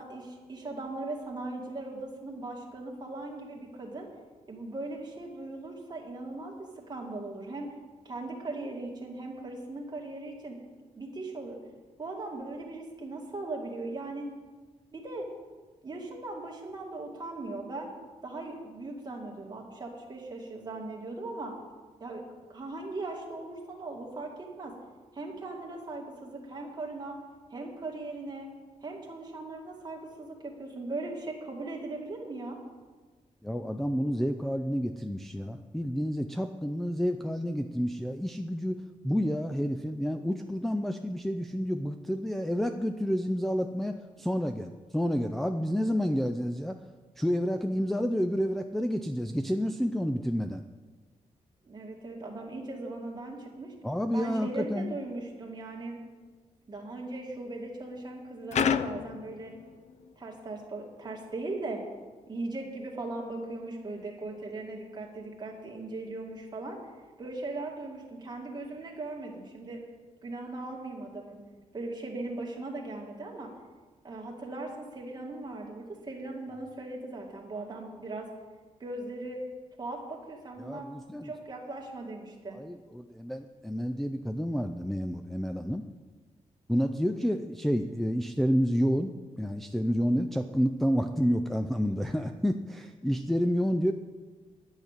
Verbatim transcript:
İş, İş Adamları ve Sanayiciler Odası'nın başkanı falan gibi bir kadın. E bu böyle bir şey duyulursa inanılmaz bir skandal olur. Hem kendi kariyeri için hem karısının kariyeri için bitiş olur. Bu adam böyle bir riski nasıl alabiliyor? Yani bir de yaşından başından da utanmıyor. Ben daha büyük zannediyordum. altmış altmış beş yaşı zannediyordum ama ya hangi yaşta olursa ne olur fark etmez. Hem kendine saygısızlık, hem karına, hem kariyerine, hem çalışanlarına saygısızlık yapıyorsun. Böyle bir şey kabul edilebilir mi ya? Ya adam bunu zevk haline getirmiş ya. Bildiğinizde çapkınlığı zevk haline getirmiş ya. İşi gücü bu ya herifin. Yani uçkurdan başka bir şey düşünüyor. Bıktırdı ya. Evrak götürüyoruz imzalatmaya. Sonra gel. Sonra gel. Abi biz ne zaman geleceğiz ya? Şu evrakını imzala da öbür evraklara geçeceğiz. Geçemiyorsun ki onu bitirmeden. Evet evet adam iyice zıvanadan çıkmış. Abi ben ya hakikaten. Ben duymuştum yani. Daha önce şubede çalışan kızlar bazen böyle ters ters ters değil de yiyecek gibi falan bakıyormuş, böyle dekoltelerine dikkatli dikkatli inceliyormuş falan. Böyle şeyler duymuştum. Kendi gözümle görmedim. Şimdi günahını almayayım adamın. Böyle bir şey benim başıma da gelmedi ama e, hatırlarsın Sevil Hanım vardı burada. Sevil Hanım bana söyledi zaten. Bu adam biraz gözleri tuhaf bakıyor. Sen buna çok yaklaşma demişti. Hayır, o Emel, Emel diye bir kadın vardı, memur Emel Hanım. Buna diyor ki şey işlerimiz yoğun. Yani işlerimiz yoğun dedi, çapkınlıktan vaktim yok anlamında. İşlerim yoğun diyor.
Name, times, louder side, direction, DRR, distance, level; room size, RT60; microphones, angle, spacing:
voice 1, 0.0-4.1 4.5-7.7 8.0-10.6 11.0-11.6 12.0-14.3 14.9-15.3 15.8-17.9 18.2-21.6 22.0-22.2 22.5-24.3 24.6-24.7 25.1-27.2 27.5-28.5 28.8-32.6 51.6-53.7 54.1-56.0 56.7-59.5 60.2-61.8 62.3-66.8 67.2-69.8 70.2-71.4 71.7-73.5 74.0-78.3 78.8-79.4 79.8-80.9 81.2-82.6, right 2 dB, 35° right, -1 dB, 2.2 m, -39 dB
voice 2, 33.4-38.8 39.0-46.8 47.2-50.6 53.8-55.0 80.6-81.3 82.5-85.9 86.7-89.1 89.4-93.9, equal, ahead, 5 dB, 0.4 m, -29 dB
sound 1, 58.5-60.1, left 7 dB, 65° left, 0.5 m, -30 dB
11.0 x 6.6 x 8.9 m, 1.4 s
wide cardioid pair, 160°, 13 cm